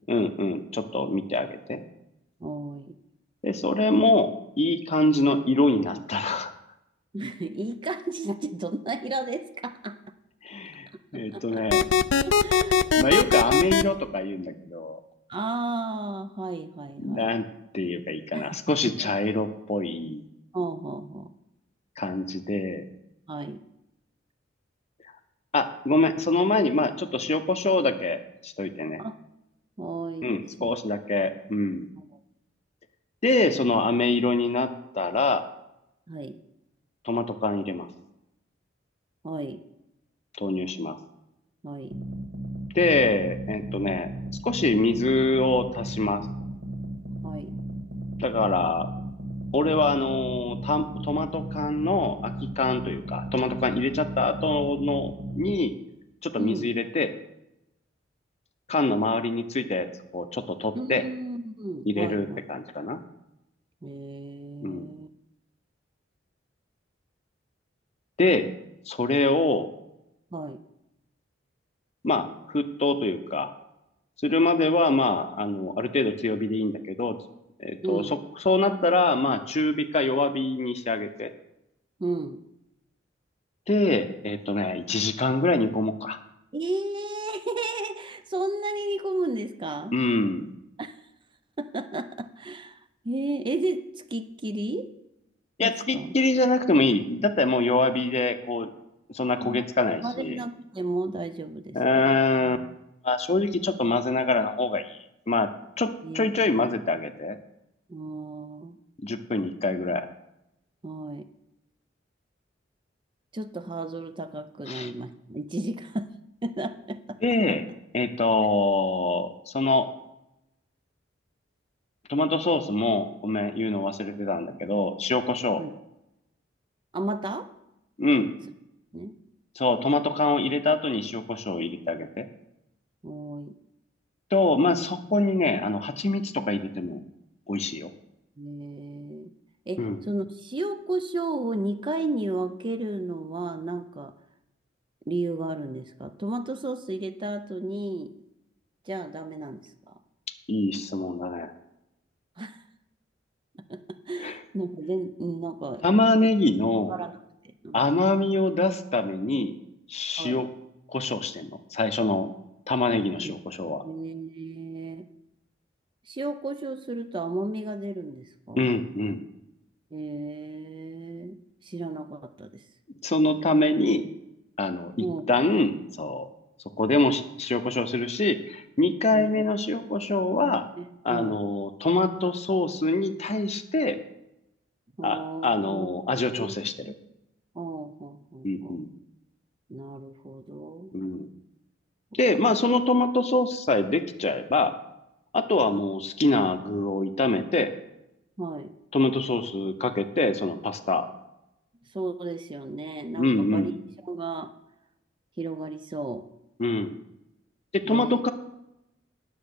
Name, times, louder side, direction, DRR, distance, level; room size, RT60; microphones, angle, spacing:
voice 1, 0.1-1.8 3.4-6.5 10.4-11.8 13.0-15.0 17.0-17.5 17.7-20.2 22.0-22.9 25.5-29.0 30.2-31.9 33.2-35.4 37.0-37.9 40.4-41.0 42.7-44.1 44.4-46.3 48.2-48.9 49.5-55.7 56.2-57.1 58.7-61.0 61.9-63.0 64.6-64.9 68.2-68.5 68.9-69.7 72.0-73.5 74.2-77.2 77.6-78.1 78.5-81.3 83.7-86.2 89.9-90.5 95.6-98.7 99.1-100.4 101.7-102.6 103.0-105.0 105.3-105.5 105.8-107.4 109.0-110.1 114.7-114.9 117.2-117.6 117.9-119.9 122.1-125.6 128.0-128.3 129.6-132.3 134.3-137.0 137.5-137.9 139.8-140.0 150.5-151.5 154.2-154.4 155.8-156.9 157.7-159.6 159.9-160.5 160.9-162.3 162.7-163.8 168.6-169.2 173.0-174.1 174.6-176.3 176.8-180.7 181.0-184.0 185.0-186.7 188.4-188.9 190.9-191.3 192.2-194.7 195.3-197.7 198.9-201.1 203.2-203.7 206.6-207.0 207.7-208.3, left 2 dB, 35° left, 10 dB, 0.6 m, -25 dB
voice 2, 2.4-3.0 7.1-10.0 11.1-11.6 12.2-12.9 15.3-17.3 18.3-18.6 18.8-18.9 20.5-21.3 23.3-23.6 29.0-29.2 29.8-30.3 30.6-30.8 36.1-36.4 39.2-39.6 41.6-42.0 47.2-47.5 56.4-56.7 60.7-62.4 63.8-65.1 70.3-70.6 77.8-78.2 82.0-82.4 86.5-90.0 90.8-90.9 91.6-94.9 95.6-96.1 99.4-99.7 100.0-101.8 102.0-102.1 102.4-102.7 106.0-106.6 107.9-108.8 110.8-111.3 113.3-116.1 116.4-117.2 117.5-117.6 125.6-125.7 126.9-127.5 128.9-129.2 133.0-133.6 138.4-139.3 139.7-144.1 145.1-148.1 148.9-150.0 152.4-152.6 153.7-155.8 156.9-157.1 157.4-157.8 160.2-160.5 163.2-163.3 163.8-165.1 166.1-168.7 169.9-171.4 171.6-172.6 175.0-175.4 179.1-179.4 180.5-181.4 185.0-185.9 186.3-186.6 186.9-187.0 187.5-188.8 189.7-190.9 192.1-192.4 198.4-198.7 201.9-203.7 204.0-204.5 205.4-206.3 207.8-208.2, right 2 dB, 25° right, 11 dB, 0.5 m, -33 dB
sound 1, 11.7-13.8, left 7 dB, 85° left, 0.4 m, -20 dB
sound 2, 41.9-55.5, right 1 dB, 60° right, 1.5 m, -35 dB
9.9 x 7.1 x 6.7 m, 0.86 s
head